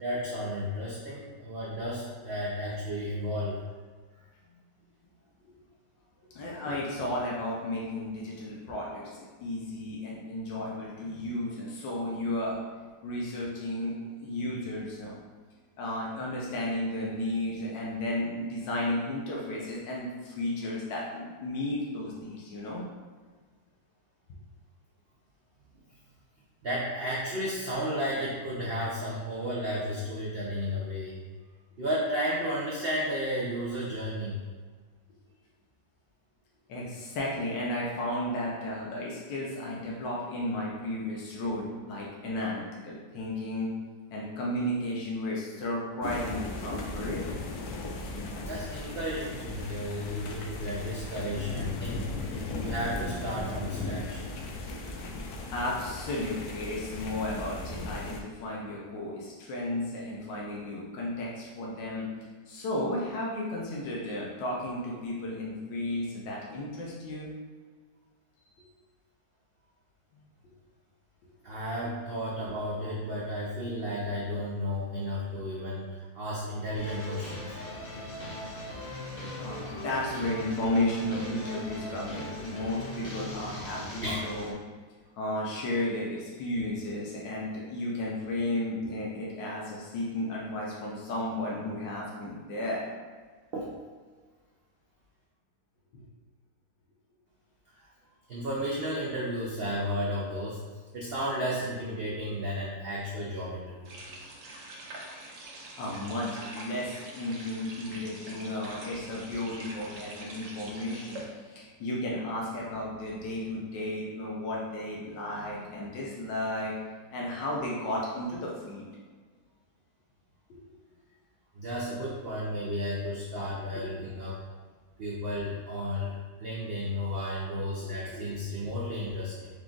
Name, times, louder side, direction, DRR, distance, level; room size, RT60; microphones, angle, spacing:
voice 1, 0.0-3.6 4.2-4.3 26.6-31.2 31.8-34.4 39.1-39.2 48.5-54.2 71.4-77.6 84.0-84.2 93.5-93.7 97.8-97.9 98.3-100.6 100.9-104.0 121.6-124.4 125.0-129.5, equal, 80° right, -5 dB, 0.5 m, -33 dB
voice 2, 6.3-9.1 9.4-12.6 13.0-15.2 15.8-22.8 36.7-43.7 44.1-47.4 55.5-62.1 62.5-67.3 79.4-84.6 85.2-92.9 105.8-116.7 117.1-118.8 120.5-120.6 123.4-123.9 127.8-128.0 128.2-128.5, left 1 dB, 90° left, -4 dB, 1.4 m, -33 dB
sound 1, 46.0-58.2, left 2 dB, 70° left, 1.0 m, -37 dB
sound 2, 76.8-84.5, left 1 dB, 45° left, 0.8 m, -40 dB
sound 3, 103.9-111.2, right 2 dB, 60° right, 0.9 m, -45 dB
4.8 x 2.3 x 3.7 m, 1.5 s
omnidirectional pair, 1.9 m